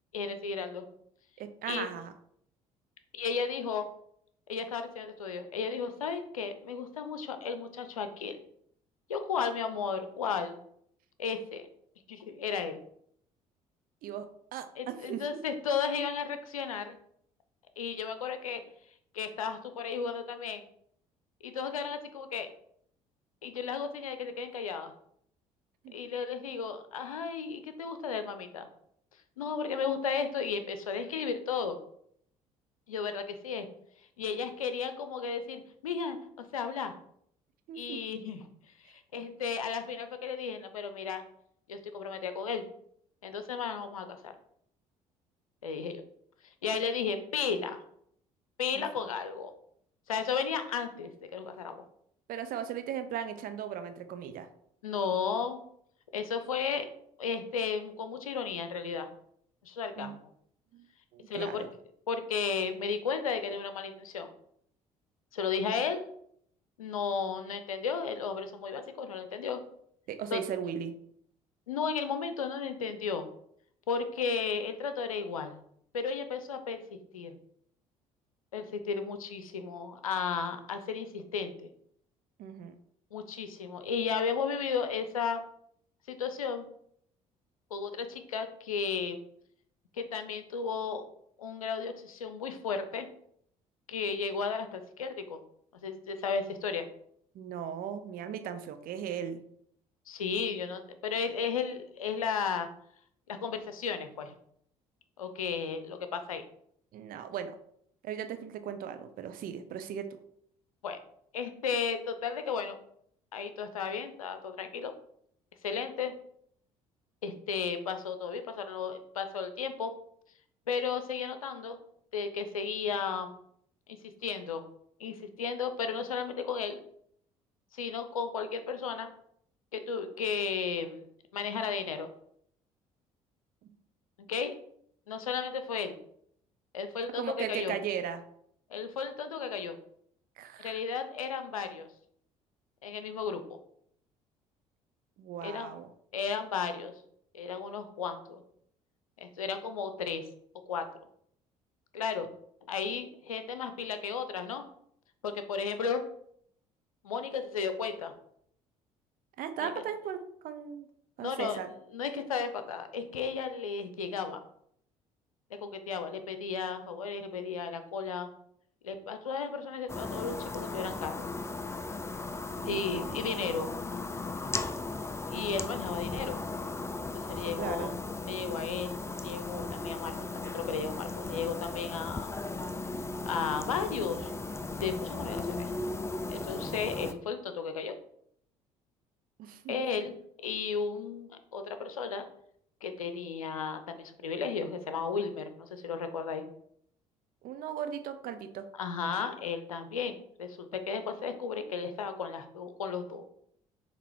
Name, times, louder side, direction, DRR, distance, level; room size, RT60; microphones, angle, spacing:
voice 1, 0.1-0.8 1.6-1.9 3.1-3.9 4.5-8.4 9.1-10.6 11.2-11.6 12.1-12.8 14.8-17.0 17.8-18.6 19.1-20.6 21.4-22.5 23.4-24.9 25.9-28.7 29.4-31.8 32.9-33.7 34.2-36.9 37.8-38.5 38.8-41.2 41.7-42.7 43.2-44.3 45.6-46.0 46.6-47.8 48.6-49.5 50.1-51.8 54.8-55.6 56.1-56.9 57.2-59.1 59.6-60.2 61.3-61.6 62.1-64.3 65.3-66.0 66.8-69.6 70.3-70.4 71.7-73.3 73.9-75.6 75.9-77.4 78.5-81.7 83.1-85.4 86.1-86.7 87.7-89.2 90.0-91.0 91.4-93.1 93.9-95.4 95.8-96.9 100.1-102.7 103.3-104.3 105.2-106.4 110.8-111.0 111.3-112.8 113.3-114.9 115.6-116.1 117.2-119.9 120.7-121.8 122.1-123.3 123.9-124.0 124.2-124.6 125.0-126.8 127.7-129.1 129.7-131.1 131.3-132.1 134.2-134.5 135.1-136.0 136.7-137.7 138.7-139.8 140.6-141.9 142.8-143.6 145.4-145.7 146.1-146.9 147.3-148.4 149.2-150.3 150.7-150.8 151.9-152.3 152.7-154.7 155.2-156.0 157.0-158.1 159.6-159.8 161.2-161.6 161.9-164.4 165.6-168.3 168.8-171.3 172.7-173.7 175.3-176.4 177.1-177.9 178.3-182.4 183.3-184.3 184.8-185.7 186.3-187.9 189.7-192.3 192.8-196.4 198.8-203.2, left 6 dB, 85° left, 9 dB, 0.6 m, -34 dB
voice 2, 1.4-2.1 14.0-14.3 14.5-15.4 25.8-26.0 37.7-38.0 48.7-48.8 52.3-54.5 60.0-60.2 60.7-60.9 61.1-61.7 70.1-70.9 82.4-82.8 97.3-99.4 106.9-107.5 108.0-110.2 137.1-138.2 140.4-140.7 145.2-145.9 159.4-160.9 161.2-161.7 172.5-173.5 177.4-178.0 189.4-190.2 197.4-198.7, right 9 dB, 55° right, 9 dB, 0.8 m, -38 dB
Denver Sculpture Scottish Calf, 169.9-187.1, left 3 dB, 15° left, 0.5 m, -37 dB
6.8 x 3.0 x 4.6 m, 0.68 s
figure-of-eight pair, 55°, 18 cm